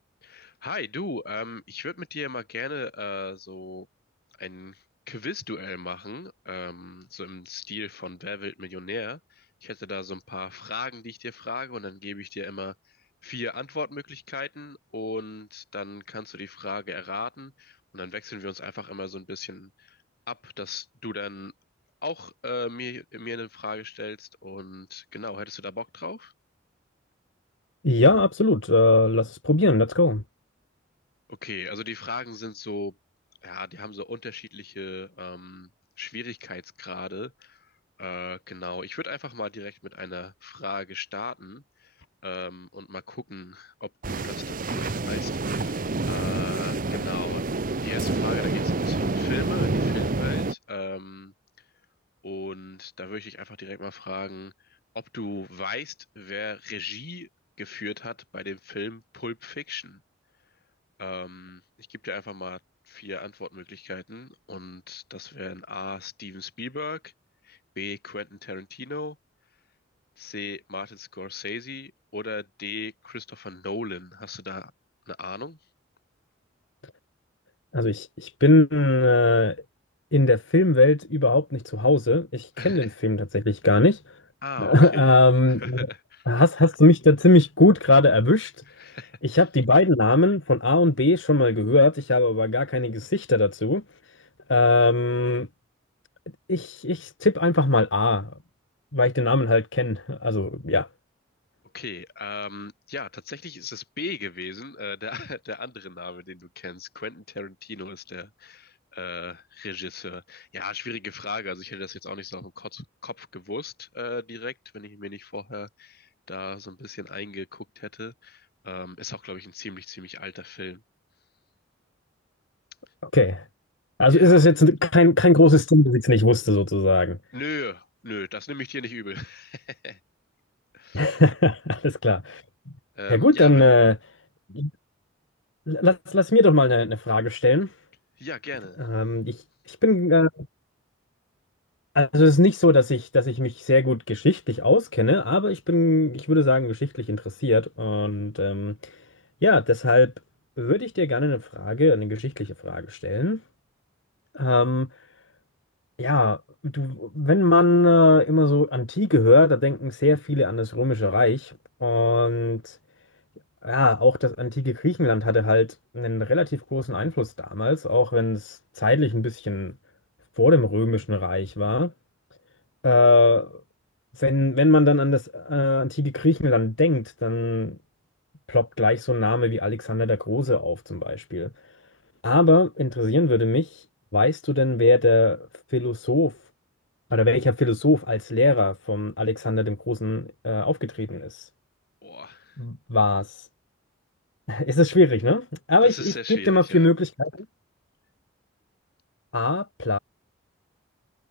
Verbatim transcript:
Hi, du, ähm, ich würde mit dir mal gerne äh, so ein Quizduell machen, ähm, so im Stil von Wer wird Millionär. Ich hätte da so ein paar Fragen, die ich dir frage, und dann gebe ich dir immer vier Antwortmöglichkeiten und dann kannst du die Frage erraten und dann wechseln wir uns einfach immer so ein bisschen ab, dass du dann auch äh, mir, mir eine Frage stellst, und genau, hättest du da Bock drauf? Ja, absolut. Äh, lass es probieren. Let's go. Okay, also die Fragen sind so, ja, die haben so unterschiedliche ähm, Schwierigkeitsgrade. Äh, genau, ich würde einfach mal direkt mit einer Frage starten ähm, und mal gucken, ob du das dann auch weißt. Äh, genau, die erste Frage, da geht es um Filme, die Filmwelt. Ähm, und da würde ich dich einfach direkt mal fragen, ob du weißt, wer Regie geführt hat bei dem Film Pulp Fiction. Ähm, ich gebe dir einfach mal vier Antwortmöglichkeiten, und das wären A. Steven Spielberg, B. Quentin Tarantino, C. Martin Scorsese oder D. Christopher Nolan. Hast du da eine Ahnung? Also ich, ich bin äh, in der Filmwelt überhaupt nicht zu Hause. Ich kenne den Film tatsächlich gar nicht. Ah, okay. Ähm, hast, hast du mich da ziemlich gut gerade erwischt? Ich habe die beiden Namen von A und B schon mal gehört. Ich habe aber gar keine Gesichter dazu. Ähm, ich ich tippe einfach mal A, weil ich den Namen halt kenne. Also ja. Okay, ähm, ja, tatsächlich ist es B gewesen, äh, der, der andere Name, den du kennst. Quentin Tarantino ist der äh, Regisseur. Ja, schwierige Frage. Also ich hätte das jetzt auch nicht so auf dem Kotz- Kopf gewusst, äh, direkt, wenn ich mir nicht vorher da so ein bisschen eingeguckt hätte. Ähm, ist auch, glaube ich, ein ziemlich, ziemlich alter Film. Okay. Also ist es Ja, jetzt kein, kein großes Ding, das ich es nicht wusste, sozusagen. nö, nö, das nehme ich dir nicht übel. Alles klar. Ja Ähm, gut, ja, dann w- äh, lass, lass mir doch mal eine, eine Frage stellen. ja, gerne. Ähm, ich, ich bin, äh, also es ist nicht so, dass ich, dass ich mich sehr gut geschichtlich auskenne, aber ich bin, ich würde sagen, geschichtlich interessiert. Und ähm, ja, deshalb würde ich dir gerne eine Frage, eine geschichtliche Frage stellen. Ähm, ja, du, wenn man äh, immer so Antike hört, da denken sehr viele an das Römische Reich. Und ja, auch das antike Griechenland hatte halt einen relativ großen Einfluss damals, auch wenn es zeitlich ein bisschen vor dem Römischen Reich war. Äh, wenn, wenn man dann an das äh, antike Griechenland denkt, dann ploppt gleich so ein Name wie Alexander der Große auf zum Beispiel. Aber interessieren würde mich, weißt du denn, wer der Philosoph oder welcher Philosoph als Lehrer von Alexander dem Großen äh, aufgetreten ist? Boah, War's? Es ist schwierig, ne? Aber das ich, ist sehr ich gebe dir mal schwierig, vier ja. Möglichkeiten. A. Platon,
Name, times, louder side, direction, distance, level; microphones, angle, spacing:
voice 1, 0.2-3.9 4.4-12.7 13.2-20.0 20.3-21.5 22.0-26.3 31.3-32.9 33.4-35.7 36.0-37.7 38.0-41.9 42.2-47.4 47.8-51.3 52.2-54.5 54.9-57.3 57.6-60.0 61.0-62.6 62.9-67.1 67.4-69.2 70.2-74.7 75.1-75.6 82.6-82.9 84.4-85.1 85.6-86.3 88.8-89.4 101.7-120.8 124.1-124.5 127.3-130.0 130.7-131.2 132.9-133.7 138.2-138.8 192.0-192.6 195.8-196.9, left 3 dB, 55° left, 7.8 m, -36 dB
voice 2, 27.8-30.2 77.7-79.6 80.1-84.0 84.6-85.8 86.3-88.5 89.2-93.8 94.5-95.5 96.5-98.3 98.9-100.9 123.1-123.4 124.0-127.2 130.9-132.4 133.1-134.0 134.5-134.7 135.7-137.7 138.9-139.4 139.7-140.5 141.9-149.0 149.4-150.1 150.6-153.4 154.3-154.9 156.0-156.4 156.6-161.5 161.8-162.8 163.6-165.7 165.9-169.7 170.4-171.9 172.8-173.5 174.2-177.8 178.5-181.5 182.2-183.8 184.1-185.5 185.7-186.3 187.1-191.5 192.6-193.4 194.5-197.3 199.3-200.0, left 2 dB, 80° left, 2.2 m, -20 dB
Porth Oer sand squeaking underfoot, 44.0-50.5, right 2 dB, 45° right, 0.9 m, -27 dB
head